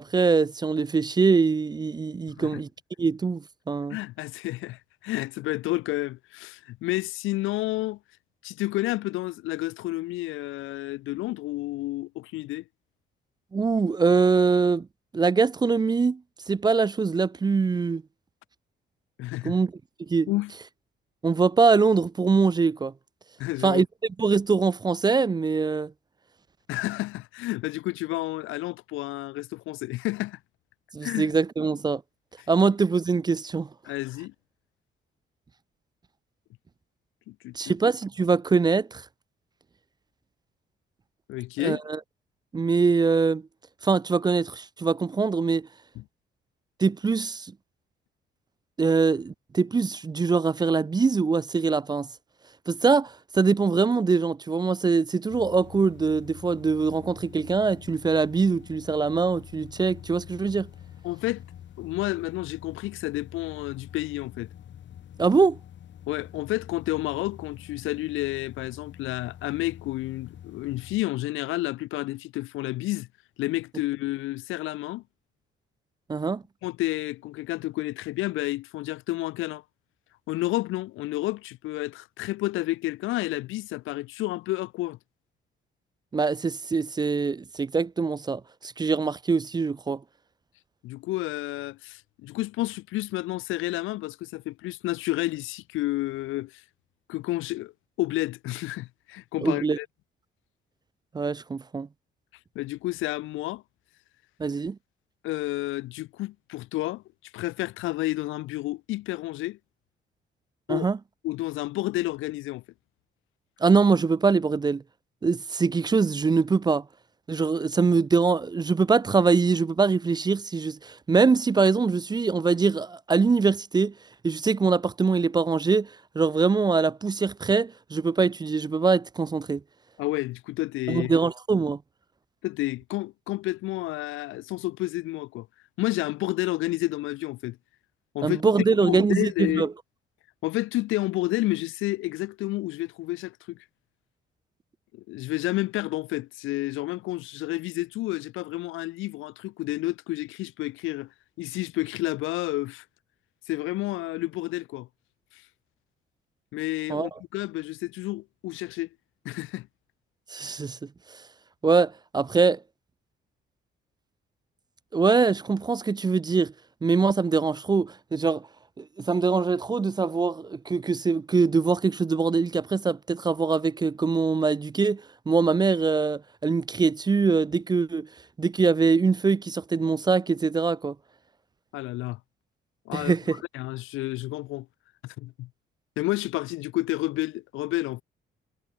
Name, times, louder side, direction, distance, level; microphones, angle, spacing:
voice 1, 0.0-2.7 3.0-4.0 13.5-14.9 15.1-16.2 16.5-18.0 19.4-19.7 20.1-20.3 21.2-22.9 23.6-23.9 24.2-25.9 30.9-32.0 32.5-33.7 37.5-39.0 41.6-42.0 42.5-43.4 43.8-45.7 46.8-47.5 48.8-52.1 52.7-60.7 65.2-65.6 76.1-76.4 86.1-90.0 99.4-99.8 101.1-101.9 104.4-104.8 110.7-111.0 113.6-114.8 115.2-116.8 117.3-123.9 124.2-129.6 130.9-131.8 138.2-139.7 156.9-157.1 160.3-160.8 161.6-162.6 164.9-166.5 166.8-168.5 168.8-178.1 178.4-181.0 182.9-183.4, right 4 dB, 20° right, 0.4 m, -23 dB
voice 2, 3.9-8.0 8.4-12.6 19.2-19.5 20.3-20.5 23.4-23.8 26.7-30.4 31.0-31.3 33.8-34.3 37.3-37.7 41.3-41.8 46.0-46.1 61.0-61.4 61.8-64.5 66.1-73.1 73.4-75.0 76.6-79.6 80.3-85.0 90.8-96.6 97.1-97.7 98.0-99.9 102.5-103.6 105.2-107.0 107.3-109.6 110.7-110.9 111.2-112.6 130.0-131.2 132.4-135.5 135.8-137.6 138.1-138.4 138.8-139.7 140.4-143.6 144.9-151.1 151.4-152.8 153.5-154.9 155.3-155.4 156.5-158.9 159.2-159.7 181.7-182.2 182.9-183.1 183.5-184.7 185.0-185.5 186.0-188.0, left 18 dB, 90° left, 0.7 m, -30 dB
sound 1, 55.3-71.0, left 10 dB, 65° left, 6.0 m, -46 dB
cardioid pair, 90°, 20 cm